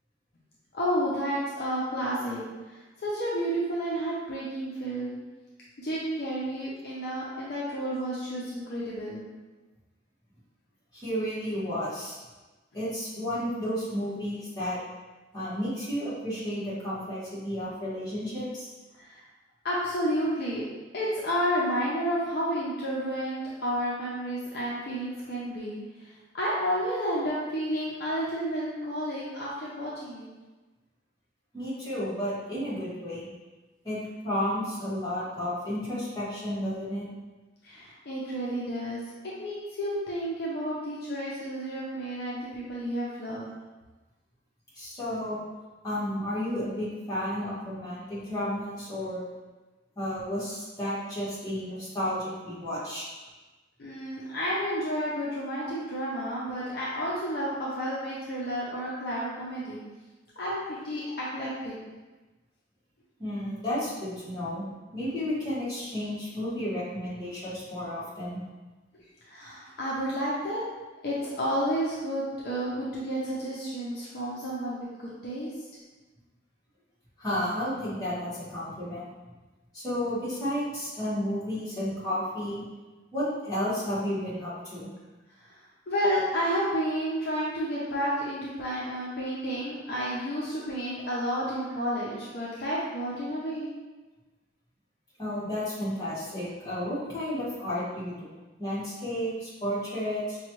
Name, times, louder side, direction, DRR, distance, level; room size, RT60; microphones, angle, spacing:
voice 1, 0.7-2.4 2.7-5.2 5.8-9.2 19.0-19.2 19.6-20.6 20.9-25.7 26.3-30.3 37.6-43.4 53.8-59.8 60.4-61.7 69.3-70.6 71.0-74.9 75.2-75.5 85.9-93.7, equal, 60° left, -6 dB, 0.7 m, -31 dB
voice 2, 10.9-12.2 12.7-14.8 15.3-18.7 31.5-33.3 33.8-34.0 34.2-37.1 44.7-45.4 45.8-49.3 49.9-53.0 63.2-64.6 64.9-68.4 77.2-79.1 79.7-82.6 83.1-84.9 95.2-100.4, equal, 20° left, -10 dB, 1.5 m, -32 dB
5.4 x 2.3 x 3.0 m, 1.2 s
head